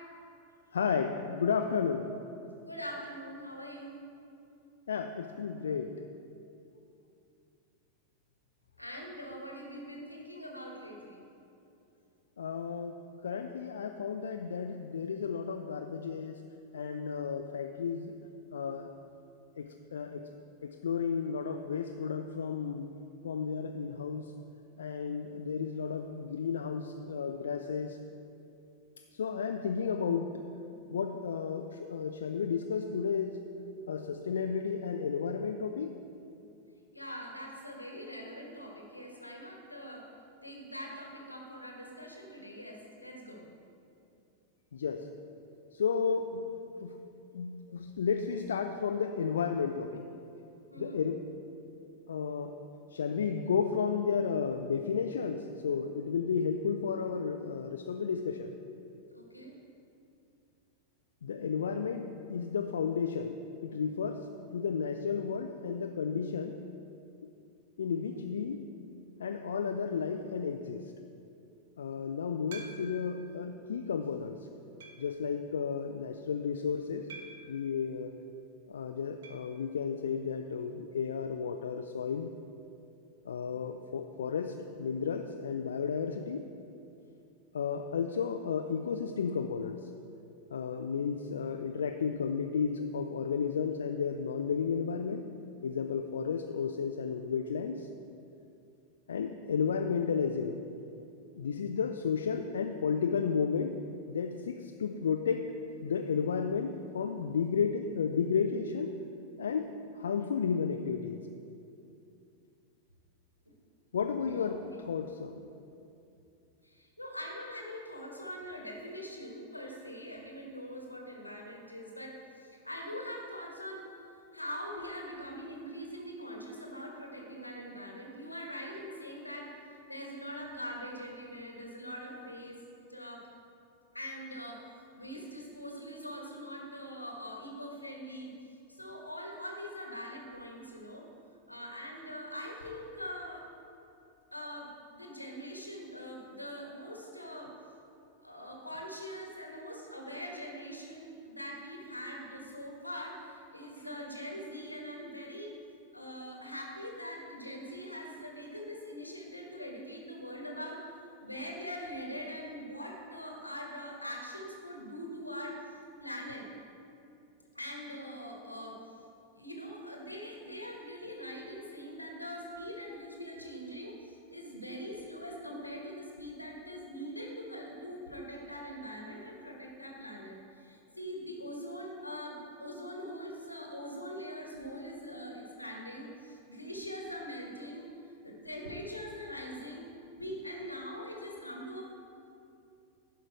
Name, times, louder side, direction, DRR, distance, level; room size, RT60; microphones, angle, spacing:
voice 1, 0.7-2.1 4.9-5.9 12.4-13.0 13.2-16.4 16.7-18.1 18.5-18.9 19.6-20.3 20.6-22.9 23.2-24.3 24.8-28.0 29.1-30.5 30.9-33.5 33.9-35.9 44.7-45.1 45.7-46.5 46.8-47.0 47.3-50.1 50.8-51.2 52.1-52.6 52.9-58.6 61.2-66.6 67.8-68.6 69.2-70.9 71.8-74.4 75.0-77.1 77.5-78.1 78.7-82.4 83.2-86.4 87.5-89.9 90.5-95.3 95.6-97.9 99.1-100.6 101.3-103.8 104.1-105.5 105.8-108.9 109.4-109.7 110.0-111.2 113.9-115.5 153.8-153.9, left 6 dB, 65° left, 6 dB, 0.3 m, -33 dB
voice 2, 2.6-4.0 8.8-11.2 36.9-40.0 40.4-43.5 47.7-47.8 50.7-51.0 59.1-59.5 113.5-113.6 114.4-114.5 116.6-123.9 124.3-129.5 129.9-132.6 132.9-133.2 133.9-134.6 134.9-138.3 138.7-141.1 141.5-143.5 144.3-147.5 148.2-155.5 155.9-160.8 161.2-165.6 166.0-166.5 167.5-168.8 169.3-187.9 188.2-189.9 190.1-191.8, equal, 85° left, 0 dB, 1.2 m, -43 dB
sound 1, 72.5-73.2 73.8-73.9 74.8-75.2 77.1-77.6 79.2-79.5 79.8-79.9 80.1-80.2 82.2-82.3, right 2 dB, 60° right, 0.9 m, -48 dB
11.5 x 5.1 x 4.6 m, 2.7 s
figure-of-eight pair, 90°, 0 cm